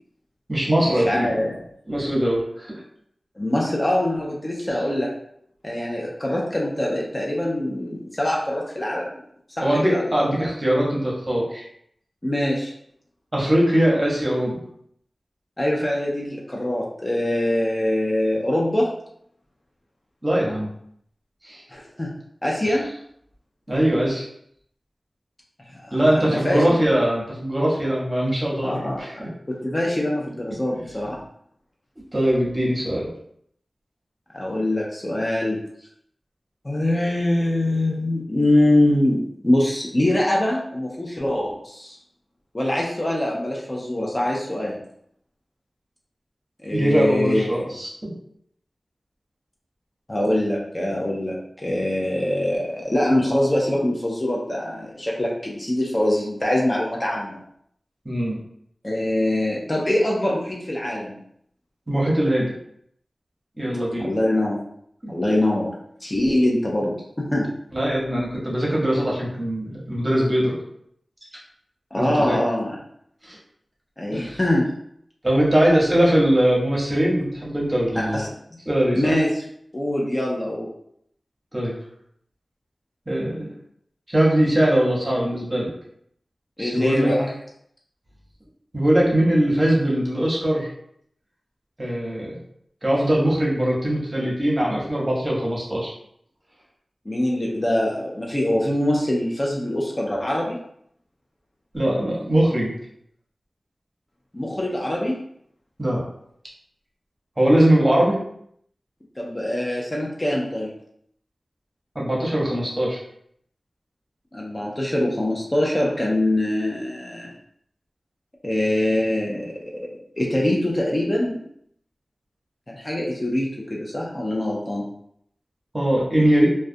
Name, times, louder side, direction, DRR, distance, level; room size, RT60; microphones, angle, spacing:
voice 1, 0.5-1.3 1.9-2.8 9.6-11.6 13.3-14.6 20.2-20.7 21.4-21.6 23.7-24.2 25.9-29.3 32.1-33.1 46.7-48.1 58.0-58.4 61.9-62.5 63.6-64.1 65.0-65.1 67.7-70.6 71.9-72.4 73.2-73.4 74.1-74.4 75.2-78.2 78.7-79.2 81.5-81.7 83.1-83.5 84.1-85.7 86.6-87.1 88.7-90.7 91.8-92.4 92.8-95.9 101.7-102.8 105.8-106.0 107.4-108.2 111.9-113.0 125.7-126.5, right 1 dB, 25° right, -4 dB, 0.8 m, -21 dB
voice 2, 1.0-1.6 3.4-5.1 5.6-9.2 9.6-10.3 12.2-12.7 15.6-18.9 21.7-22.1 22.4-22.9 25.7-26.8 28.6-31.2 34.3-35.6 36.6-42.0 42.5-44.8 46.6-47.6 50.1-57.4 58.8-61.1 63.6-64.6 65.1-65.7 66.0-67.5 71.9-72.8 74.0-74.7 78.0-78.3 78.9-79.4 79.7-80.7 86.6-87.3 97.1-100.6 104.3-105.2 109.2-110.7 114.3-117.3 118.4-119.6 120.2-121.4 122.7-124.9, left 1 dB, 30° left, -3 dB, 0.4 m, -23 dB
2.3 x 2.1 x 2.5 m, 0.70 s
wide cardioid pair, 80°, 0 cm